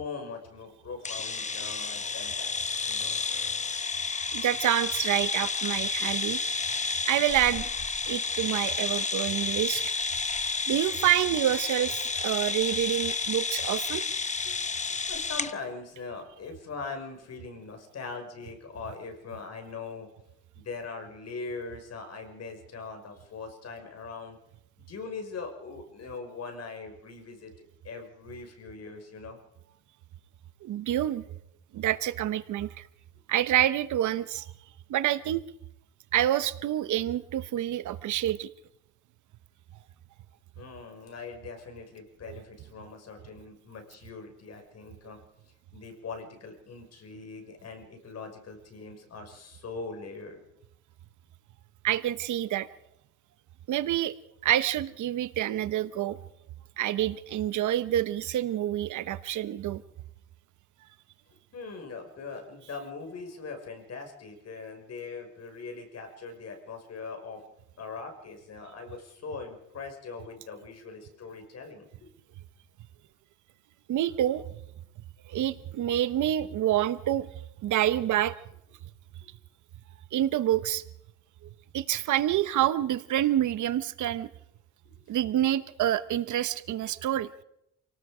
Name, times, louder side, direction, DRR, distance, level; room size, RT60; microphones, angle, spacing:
voice 1, 0.0-2.5 2.8-3.2 14.4-20.1 20.6-24.4 24.9-27.5 27.8-29.4 40.6-45.2 45.7-50.4 61.5-67.4 67.8-72.1, left 4 dB, 55° left, 4 dB, 5.7 m, -41 dB
sound 1, 1.0-15.5, left 4 dB, 25° left, 1.0 m, -31 dB
voice 2, 4.3-6.4 7.1-7.7 8.0-9.9 10.7-14.0 30.6-31.2 31.7-32.9 33.3-34.5 34.9-35.4 36.1-38.5 51.8-52.7 53.7-54.1 54.4-56.2 56.8-59.8 73.9-74.4 75.3-77.3 77.6-78.3 80.1-80.8 81.7-84.3 85.1-87.3, right 12 dB, 75° right, 14 dB, 1.1 m, -27 dB
28.0 x 18.5 x 5.0 m, 0.82 s
cardioid pair, 90°, 30 cm